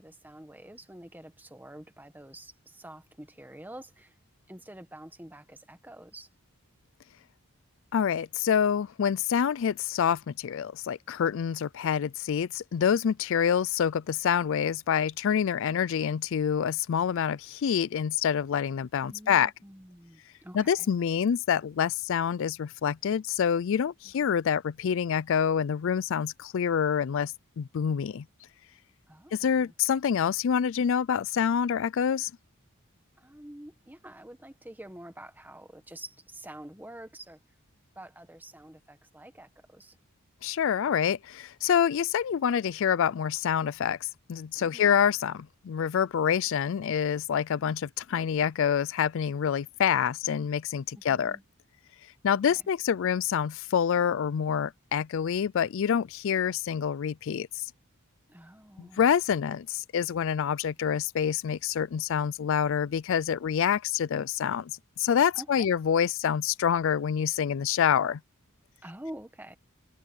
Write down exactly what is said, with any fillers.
the sound waves, when they get absorbed by those soft materials, instead of bouncing back as echoes. All right, so when sound hits soft materials like curtains or padded seats, those materials soak up the sound waves by turning their energy into a small amount of heat instead of letting them bounce back. Mm, Now, this okay. means that less sound is reflected, so you don't hear that repeating echo and the room sounds clearer and less boomy. Is there Oh, something else you wanted to know about sound or echoes? um, yeah, I would like to hear more about how just sound works or about other sound effects like echoes. Sure. All right. So you said you wanted to hear about more sound effects. and So here Hmm. are some. Reverberation is like a bunch of tiny echoes happening really fast and mixing together. Hmm. Now, this Okay. makes a room sound fuller or more echoey, but you don't hear single repeats. Oh, Resonance is when an object or a space makes certain sounds louder because it reacts to those sounds. So that's why okay. your voice sounds stronger when you sing in the shower. Oh, okay.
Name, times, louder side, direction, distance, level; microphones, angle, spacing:
voice 1, 0.0-4.1 4.5-6.3 19.1-20.9 24.0-24.4 29.1-29.7 33.2-37.4 37.9-40.0 44.6-45.0 50.9-51.4 52.5-52.6 58.3-59.0 65.3-65.7 68.8-69.5, right 1 dB, 10° right, 1.5 m, -47 dB
voice 2, 7.9-19.5 20.5-28.2 29.3-32.3 40.4-51.4 52.2-57.7 58.8-68.2, left 8 dB, 60° left, 0.4 m, -27 dB
head